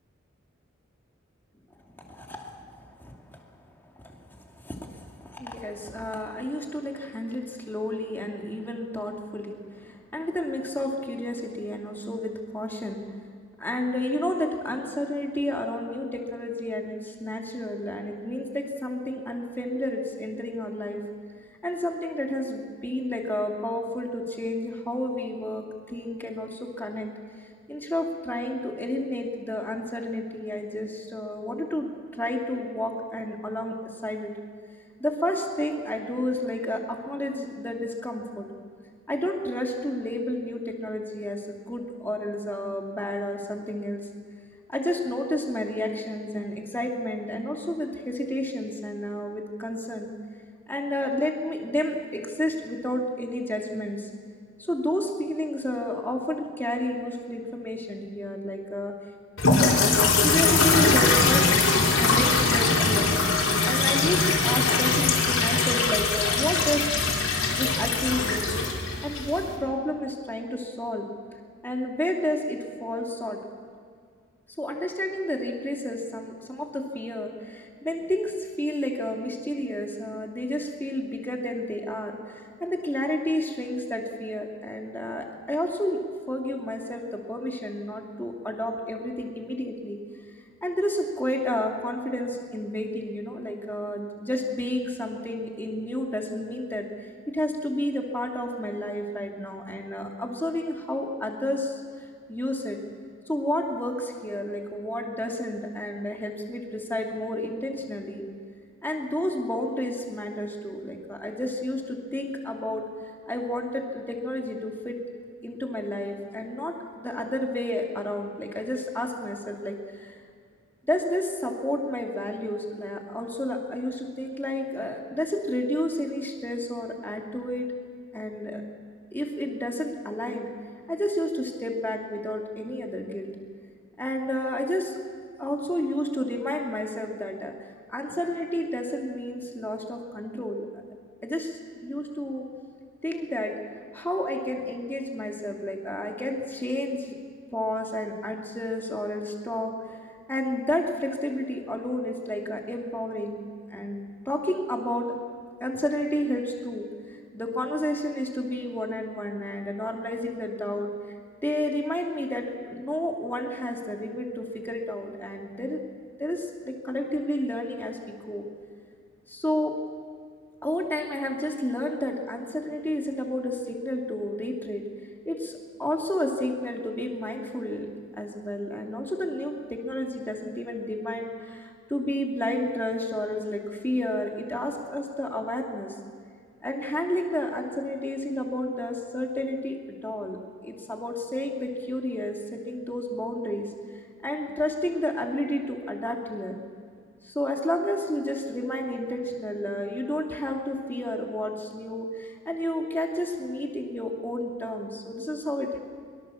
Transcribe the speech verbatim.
Yes, uh, I used to like handle it slowly and even thoughtfully, and with a mix of curiosity and also with caution. And uh, you know that uncertainty around new technology and it's natural and it means like something unfamiliar it's entering our life and something that has been like a powerful to change how we work, think, and also connect. Instead of trying to eliminate the uncertainty, I just uh, wanted to try to walk and alongside it. The first thing I do is like uh, acknowledge the discomfort. I don't rush to label new technology as a good or else a bad or something else. I just notice my reactions and excitement and also with hesitations and uh, with concern and uh, let me them exist without any judgments. So those feelings uh, often carry useful information here, like uh, curiosity is the first and next best fear. And I used to ask questions to myself like, uh, what does this actually do? And what problem is trying to solve? And where does it fall short? So understanding the replaces some some of the fear. When things feel like uh, mysterious, uh, they just feel bigger than they are, and the clarity shrinks that fear. And uh, I also forgive myself the permission not to adopt everything immediately. And there is a quite uh, confidence in waiting, you know, like uh, just being something in new doesn't mean that it has to be the part of my life right now. And uh, observing how others use it, so what works here, like what doesn't, and helps me to decide more intentionally. And those boundaries matters too. Like uh, I just used to think about I wanted the technology to fit into my life and not the other way around. Like I just ask myself like, does this support my values? Like, also like, I used to think like, uh, does it reduce any stress or add to it? And uh, if it doesn't align, I just used to step back without any other guilt. And uh, I just also used to remind myself that uh, uncertainty doesn't mean loss of control. I just used to think that how I can engage myself, like uh, I can change, pause, and adjust or else stop. And that flexibility alone is like uh, empowering. And talking about uncertainty helps too. The conversation is to be one on one and normalizing the doubt. They remind me that no one has the limit to figure it out, and there, there is like collectively learning as we go. So, over time, I have just learned that uncertainty isn't about a signal to retreat. It's also a signal to be mindful as well. And also, the new technology doesn't even demand to be blind trust or else like fear. It asks us the awareness. And handling the uncertainty isn't about the certainty at all. It's about staying the curious, setting those boundaries, and trusting the ability to adapt here. So as long as you just remain intentional, uh, you don't have to fear what's new, and you can just meet in your own terms. So this is how it.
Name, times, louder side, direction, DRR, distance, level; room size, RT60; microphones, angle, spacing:
voice 1, 1.9-3.4 4.0-13.0 13.6-21.0 21.6-27.1 27.7-31.9 32.1-34.3 35.0-38.5 39.1-44.1 44.7-50.1 50.7-54.1 54.6-58.9 60.2-61.5 61.9-63.1 63.6-66.9 67.5-68.5 69.0-71.1 71.6-73.4 74.6-86.0 86.3-90.0 90.6-96.9 97.3-101.8 102.3-102.8 103.3-108.3 108.8-112.9 113.3-115.0 115.4-120.2 120.9-127.7 128.1-128.6 129.1-130.5 130.9-133.3 134.0-134.9 135.4-137.5 137.9-140.8 141.2-142.4 143.0-143.5 143.9-147.1 147.5-153.4 153.7-155.2 155.6-160.9 161.4-165.8 166.2-168.5 169.3-169.7 170.6-174.8 175.3-177.9 178.1-186.0 186.6-189.8 190.0-190.4 190.6-193.7 194.2-196.5 197.2-205.8, left 1 dB, 10° left, 1 dB, 2.5 m, -31 dB
sound 1, 59.4-69.5, left 3 dB, 75° left, 4.7 m, -22 dB
23.5 x 23.0 x 7.1 m, 2.1 s
head